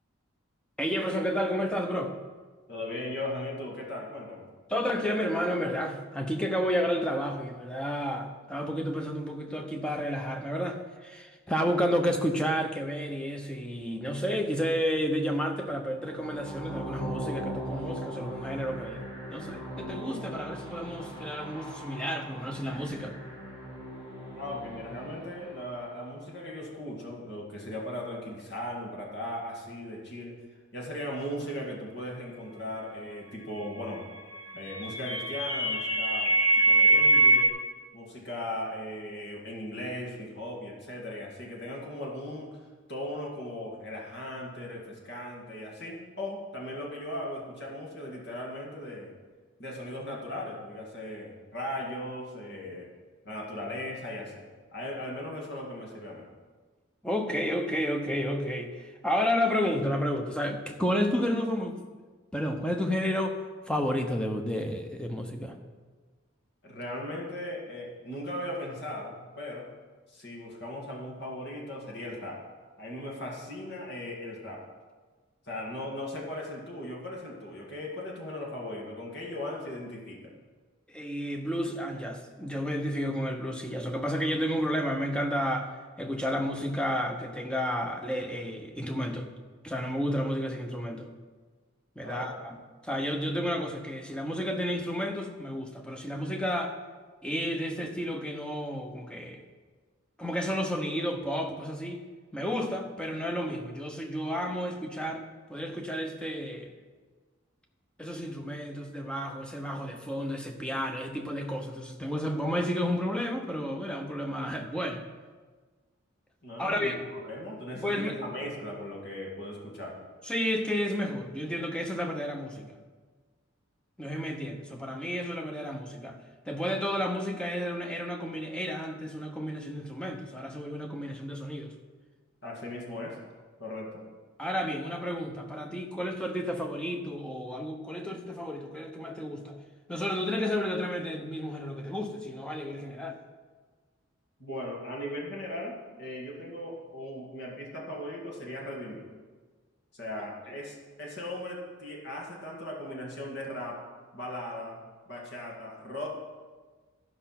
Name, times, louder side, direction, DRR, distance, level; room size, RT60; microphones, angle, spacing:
voice 1, 0.8-2.2 4.7-23.2 57.0-61.8 62.3-65.5 80.9-85.7 86.0-89.3 89.6-91.1 92.0-96.7 97.2-99.4 100.2-102.0 102.3-105.2 105.5-106.7 108.0-115.0 116.6-117.1 117.7-118.2 120.2-122.8 124.0-126.2 126.5-131.7 134.4-139.6 139.9-143.2, equal, 5° left, 4 dB, 0.9 m, -31 dB
voice 2, 2.7-4.4 24.4-30.3 30.7-34.1 34.6-37.6 37.9-42.5 42.9-49.1 49.6-52.9 53.2-54.5 54.7-56.3 66.6-69.7 70.1-72.4 72.8-74.6 75.4-80.3 92.0-92.3 116.4-120.0 132.4-133.2 133.6-134.0 144.4-149.1 149.9-153.8 154.1-154.8 155.1-156.1, left 1 dB, 55° left, -2 dB, 2.1 m, -38 dB
sound 1, 16.0-26.1, equal, 25° left, 2.6 m, -40 dB
dying pixel, 34.3-37.5, right 2 dB, 80° left, 1.5 m, -23 dB
13.5 x 5.7 x 5.9 m, 1.4 s
head